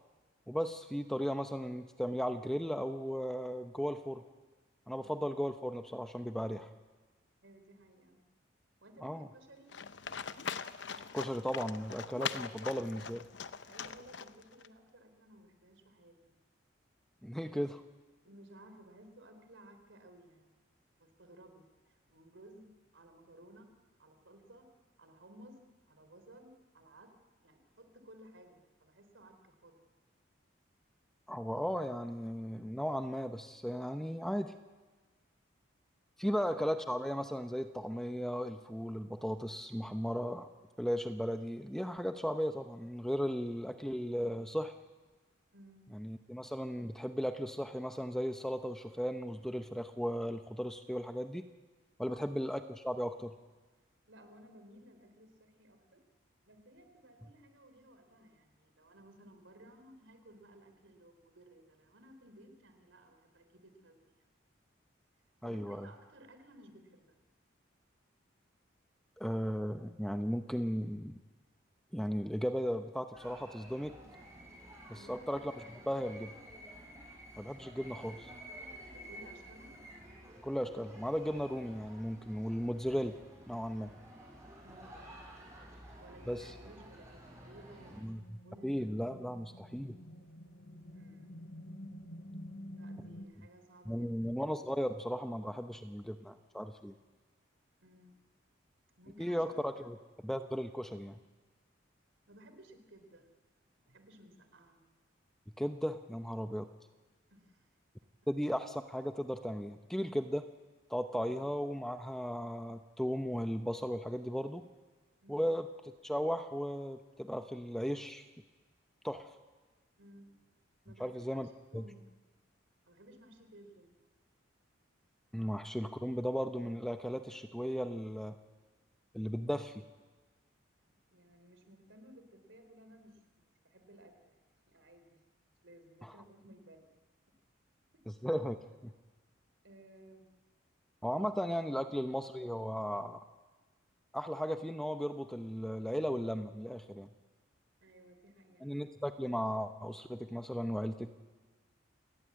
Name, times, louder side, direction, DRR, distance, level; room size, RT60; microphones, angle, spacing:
voice 1, 0.5-4.2 4.9-6.7 9.0-9.3 11.1-13.2 17.2-17.8 31.3-34.5 36.2-40.5 40.8-44.7 45.9-51.5 52.0-53.4 65.4-65.9 69.2-71.2 71.9-73.9 74.9-76.3 77.4-78.3 80.4-83.2 83.5-83.9 86.3-86.4 88.0-90.0 93.9-96.9 99.2-100.0 100.2-101.2 105.6-106.7 108.3-110.4 110.9-114.6 115.3-115.7 116.0-118.2 119.0-119.3 121.0-121.5 121.7-121.9 125.3-128.4 129.1-129.8 136.0-136.1 138.1-138.6 138.8-138.9 141.0-143.2 144.1-147.1 148.6-151.1, equal, ahead, 7 dB, 0.7 m, -36 dB
voice 2, 7.4-8.2 8.8-9.8 13.6-16.4 18.2-20.6 20.9-23.7 24.0-24.7 25.0-25.6 25.9-29.8 36.2-36.5 45.5-45.9 52.1-52.4 54.1-56.0 56.5-64.3 65.4-67.2 74.9-75.3 78.9-79.8 84.6-85.0 86.0-88.9 90.9-91.3 92.7-94.1 97.8-98.1 99.0-99.8 102.3-103.3 103.8-104.8 107.3-107.7 108.0-108.1 115.2-115.5 120.0-120.4 120.8-121.4 121.7-122.0 122.9-124.0 130.9-135.2 135.6-136.9 137.9-138.0 139.6-140.3 141.7-142.0 147.8-148.8, right 1 dB, 75° right, 8 dB, 3.7 m, -58 dB
Livestock farm animals working animals, 9.7-14.7, left 6 dB, 65° left, 0.8 m, -41 dB
sound 1, 73.1-88.0, right 1 dB, 15° right, 6.5 m, -52 dB
sound 2, 87.4-93.3, equal, 90° left, 3.1 m, -49 dB
28.0 x 19.5 x 8.7 m, 1.3 s
head